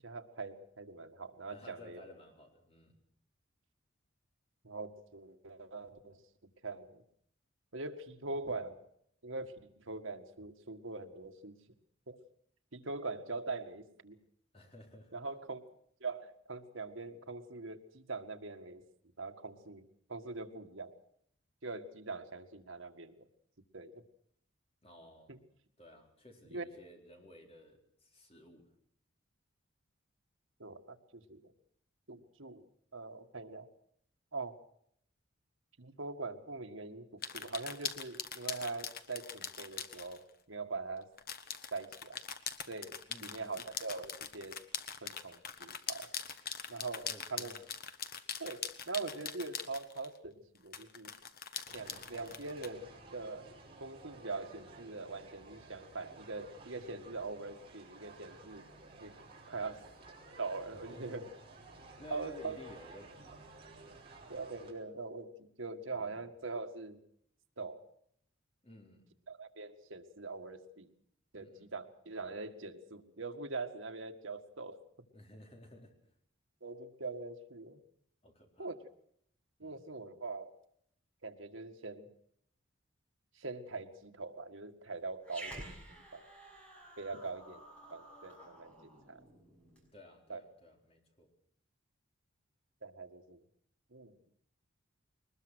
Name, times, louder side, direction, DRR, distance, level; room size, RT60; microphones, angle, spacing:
voice 1, 0.0-2.0 4.6-6.2 6.6-7.0 7.7-8.8 9.2-11.6 12.1-12.2 12.7-14.2 15.1-15.6 16.0-18.8 19.2-19.8 20.1-21.0 21.6-23.2 23.7-24.0 25.3-25.4 26.5-26.6 30.6-31.5 32.1-32.7 32.9-33.7 34.3-34.6 35.8-41.1 41.7-42.2 42.7-44.6 45.0-46.1 46.7-47.5 48.4-51.1 51.7-53.5 53.8-58.7 59.0-59.1 59.5-59.8 60.4-61.3 62.1-62.6 64.3-67.0 67.6-67.9 69.3-70.9 71.3-74.8 76.6-77.8 78.6-78.8 79.6-80.6 81.2-82.1 83.4-86.3 87.0-87.6 87.9-89.2 90.3-90.4 92.8-93.4 93.9-94.2, right 3 dB, 75° right, 6 dB, 2.0 m, -42 dB
voice 2, 1.5-3.0 14.5-15.1 24.8-25.4 25.8-28.7 43.1-43.5 47.0-47.7 59.5-59.9 60.7-61.2 62.0-63.4 65.9-66.1 68.6-69.1 71.4-71.7 75.1-75.9 78.2-78.7 79.6-79.8 89.9-91.3, equal, 30° left, 2 dB, 4.2 m, -55 dB
sound 1, 37.2-40.2 41.2-50.2 50.7-52.7, left 7 dB, 45° left, 1.4 m, -42 dB
sound 2, 51.7-64.7, right 3 dB, 25° right, 5.3 m, -54 dB
Growling, 85.2-89.9, right 1 dB, 5° left, 6.1 m, -51 dB
22.0 x 20.5 x 6.4 m, 0.69 s
head